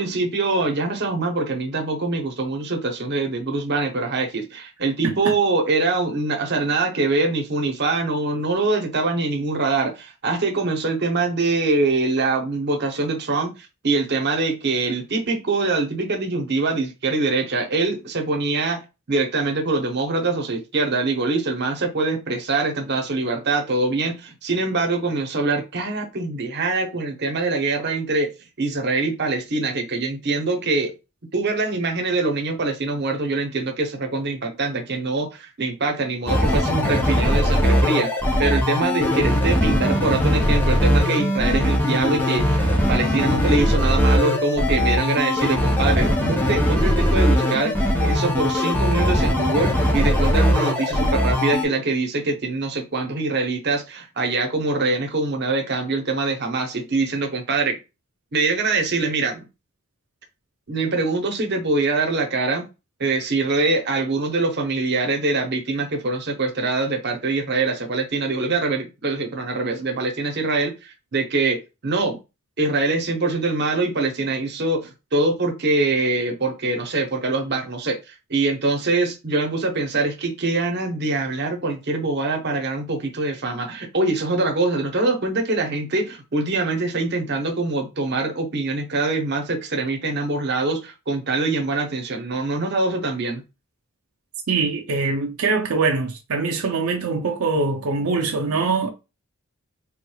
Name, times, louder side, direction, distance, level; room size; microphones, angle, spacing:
voice 1, 0.0-18.8 19.1-30.9 31.3-38.1 38.4-57.8 58.3-59.4 60.7-62.7 63.0-72.2 72.6-93.4, right 3 dB, 50° right, 0.8 m, -24 dB
voice 2, 5.0-5.4 94.5-98.9, right 4 dB, 85° right, 0.6 m, -23 dB
sound 1, 36.3-51.6, equal, 10° left, 0.6 m, -20 dB
3.6 x 3.1 x 2.3 m
head